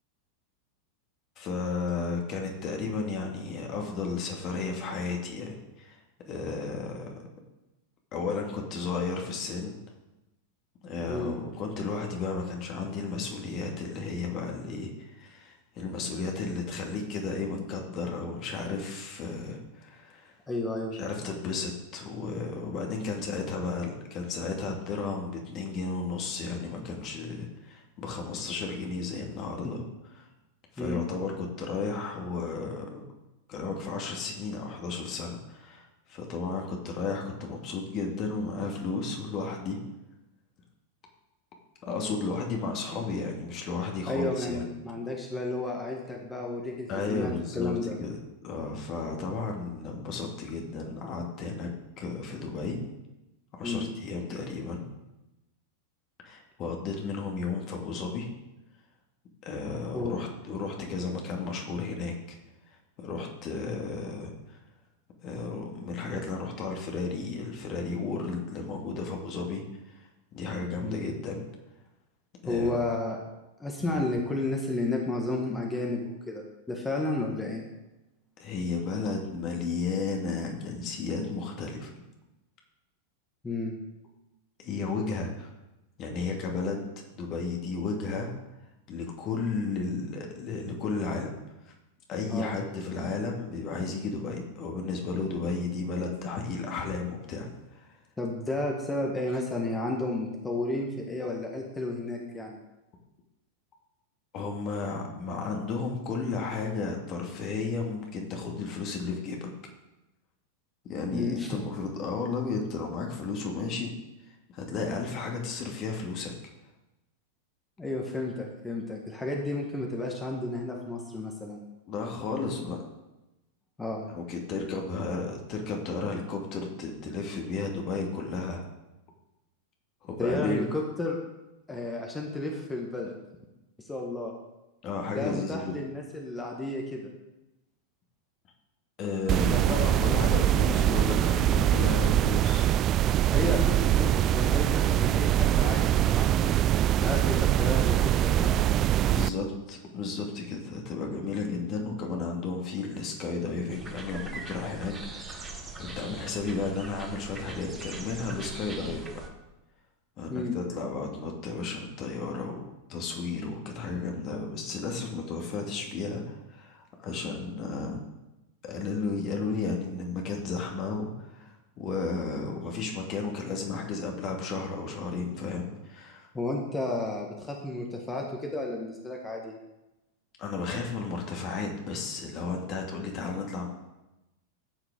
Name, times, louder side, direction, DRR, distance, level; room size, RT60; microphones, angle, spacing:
voice 1, 1.4-6.0 6.3-7.2 8.1-9.8 10.8-20.3 20.9-29.8 30.2-30.3 30.7-33.0 33.5-39.8 41.8-44.6 46.9-51.7 52.0-52.8 53.5-54.9 56.2-58.3 59.4-62.4 62.7-64.6 65.2-69.6 70.0-71.4 72.4-72.8 73.8-74.0 78.4-81.9 84.6-85.5 86.0-88.3 88.9-91.3 92.1-97.9 104.3-109.5 110.8-113.9 114.5-116.3 121.9-122.8 124.1-128.6 130.0-130.6 134.8-135.8 139.0-142.7 148.5-155.6 156.0-159.1 160.2-162.6 162.9-168.0 168.6-176.3 180.4-183.7, left 4 dB, 35° left, 1 dB, 2.3 m, -33 dB
voice 2, 20.5-21.0 29.6-29.8 30.8-31.0 44.1-48.0 53.6-53.9 59.9-60.2 70.8-71.1 72.5-73.2 73.6-77.6 83.4-83.8 92.3-92.5 98.2-102.6 111.1-111.6 117.8-121.6 123.8-124.1 130.2-131.2 131.7-133.1 133.8-134.3 135.1-137.1 139.4-139.6 143.3-146.6 147.0-148.6 160.3-160.6 176.3-179.6, left 2 dB, 10° left, 0 dB, 1.8 m, -32 dB
sound 1, 139.3-149.3, right 11 dB, 30° right, 0.3 m, -23 dB
sound 2, 153.7-159.3, right 3 dB, 15° right, 1.6 m, -41 dB
13.5 x 9.0 x 3.9 m, 0.97 s
figure-of-eight pair, 90°, 0 cm